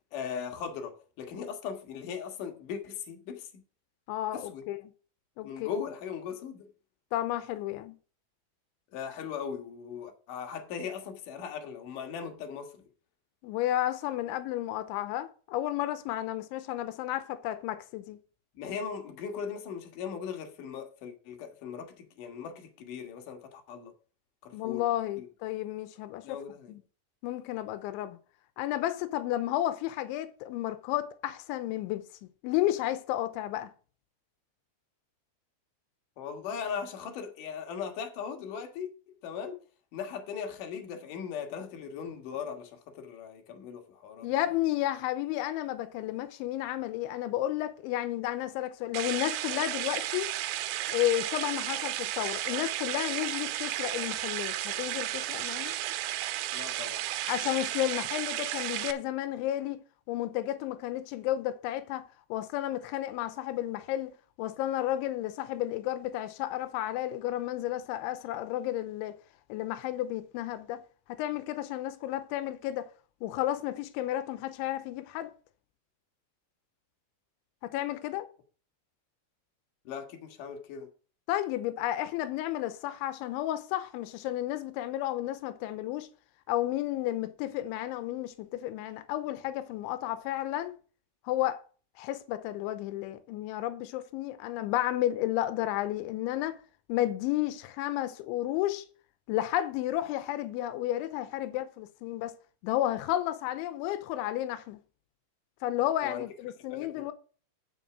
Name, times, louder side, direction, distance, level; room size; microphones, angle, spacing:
voice 1, 0.1-3.6 4.3-4.7 5.4-6.7 8.9-12.8 18.6-23.9 24.4-24.8 25.2-25.3 26.2-26.7 36.2-38.9 39.2-39.6 39.9-44.3 56.5-57.0 79.9-80.9 106.0-106.2 106.7-107.1, left 7 dB, 60° left, 2.4 m, -39 dB
voice 2, 4.1-4.8 5.4-5.8 7.1-8.0 13.4-18.2 24.5-26.4 26.7-26.8 27.2-28.2 28.6-32.0 32.4-33.7 44.2-50.3 50.9-55.8 57.3-59.8 60.1-62.1 62.3-64.1 64.4-69.2 69.5-70.8 71.1-72.9 73.2-75.3 77.6-78.3 81.3-86.1 86.5-90.8 91.2-91.6 92.0-96.6 96.9-98.9 99.3-102.3 102.6-104.8 105.6-107.1, left 14 dB, 85° left, 3.1 m, -32 dB
sound 1, 48.9-58.9, right 14 dB, 90° right, 3.1 m, -33 dB
9.3 x 6.7 x 4.8 m
omnidirectional pair, 5.4 m